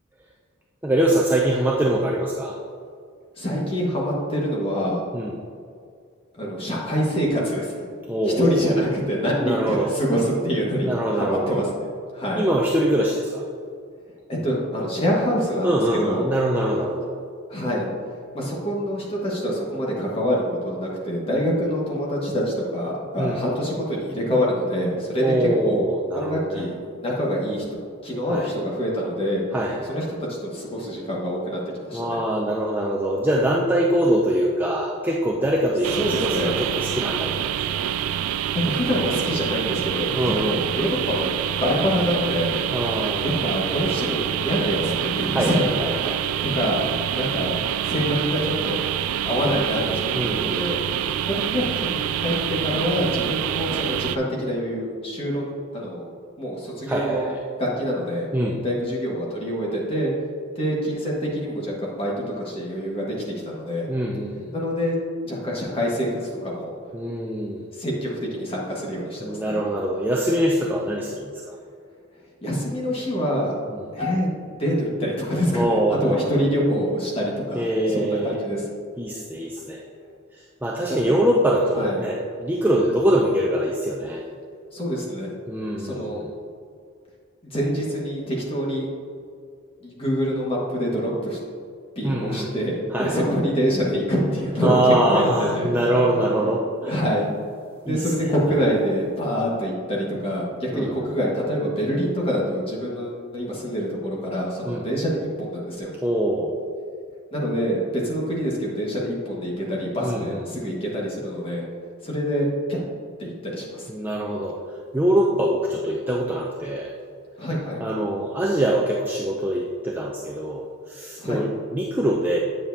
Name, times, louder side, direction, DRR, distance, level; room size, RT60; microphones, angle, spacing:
voice 1, 0.8-2.6 5.1-5.3 8.1-8.8 9.4-9.9 10.8-11.6 12.4-13.5 15.6-17.1 23.2-23.4 25.2-26.7 28.3-28.5 29.5-30.0 31.9-37.8 40.2-40.6 42.7-43.3 45.3-46.2 50.1-51.2 56.9-57.4 58.3-58.6 63.9-64.5 66.9-67.7 69.2-71.6 73.7-73.8 75.5-76.3 77.5-78.4 79.0-79.8 80.3-84.2 85.5-86.3 92.0-92.5 92.9-93.2 94.6-96.9 97.9-98.0 98.5-98.6 100.7-101.1 104.7-104.8 106.0-106.6 110.0-110.4 113.9-114.6 114.9-116.9 117.8-122.4, right 1 dB, 10° right, -3 dB, 0.4 m, -23 dB
voice 2, 3.3-5.0 6.3-7.9 8.2-11.7 12.1-12.5 14.3-16.3 17.5-25.8 26.1-29.4 29.8-32.2 36.0-36.5 38.2-41.3 41.6-42.7 43.2-45.6 46.4-47.5 47.8-48.8 49.2-56.1 56.4-57.3 57.6-58.3 58.6-60.1 60.5-63.9 64.5-65.0 65.2-67.2 67.7-69.6 72.1-73.6 73.9-78.7 80.9-81.2 81.7-82.0 84.7-85.4 85.8-86.2 87.4-88.9 89.8-91.4 91.9-95.7 96.8-97.3 97.8-105.9 107.3-111.6 112.0-112.8 113.2-113.9 117.4-117.8 121.2-121.4, equal, 25° left, -4 dB, 1.6 m, -26 dB
sound 1, 35.8-54.2, right 10 dB, 75° right, 0.3 m, -26 dB
sound 2, 94.3-96.5, left 1 dB, 25° right, 1.3 m, -36 dB
8.8 x 7.1 x 2.8 m, 2.2 s
head